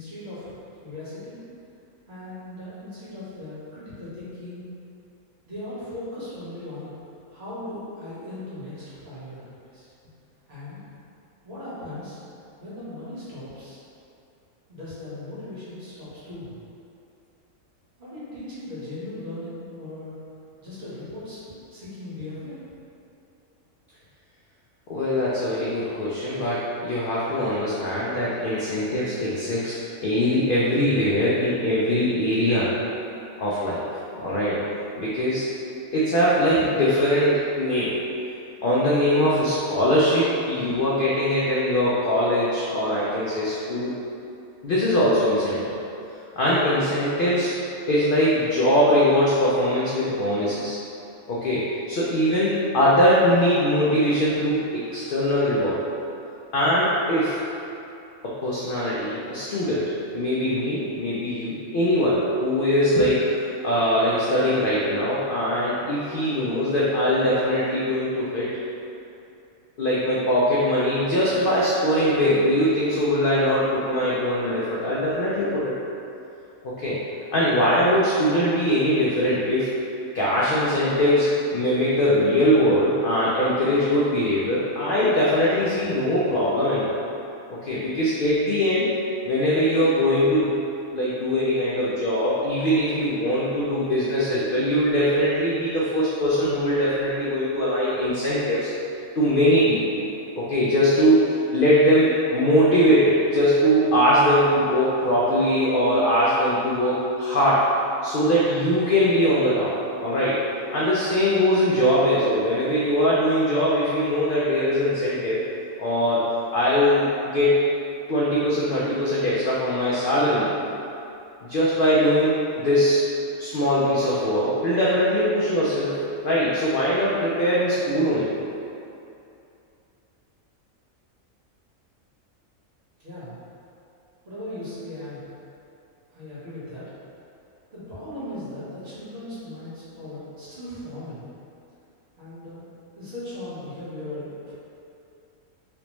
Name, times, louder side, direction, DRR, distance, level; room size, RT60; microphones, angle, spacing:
voice 1, 0.0-1.4 2.1-4.7 5.5-7.0 7.3-9.9 10.5-10.8 11.4-12.2 12.6-13.8 14.7-16.6 18.0-20.2 20.6-22.6 133.0-133.3 134.2-135.2 136.1-136.9 137.7-141.2 142.2-142.6 142.9-144.5, left 1 dB, 50° right, -12 dB, 1.5 m, -38 dB
voice 2, 24.9-29.7 30.0-32.7 33.4-33.8 34.2-34.6 34.9-35.5 35.9-38.0 38.6-43.9 44.6-45.7 46.4-47.5 47.9-50.8 51.3-55.8 56.5-57.4 58.2-68.5 69.8-75.7 76.6-77.0 77.3-79.7 80.1-86.9 87.6-88.9 89.2-90.5 90.9-98.7 99.2-99.8 100.4-101.2 101.5-107.6 108.0-109.7 110.0-110.4 110.7-115.4 115.8-116.2 116.5-117.7 118.1-120.5 121.4-122.3 122.6-123.1 123.4-128.3, equal, 65° left, -8 dB, 0.5 m, -21 dB
3.2 x 2.9 x 3.0 m, 2.7 s
omnidirectional pair, 1.5 m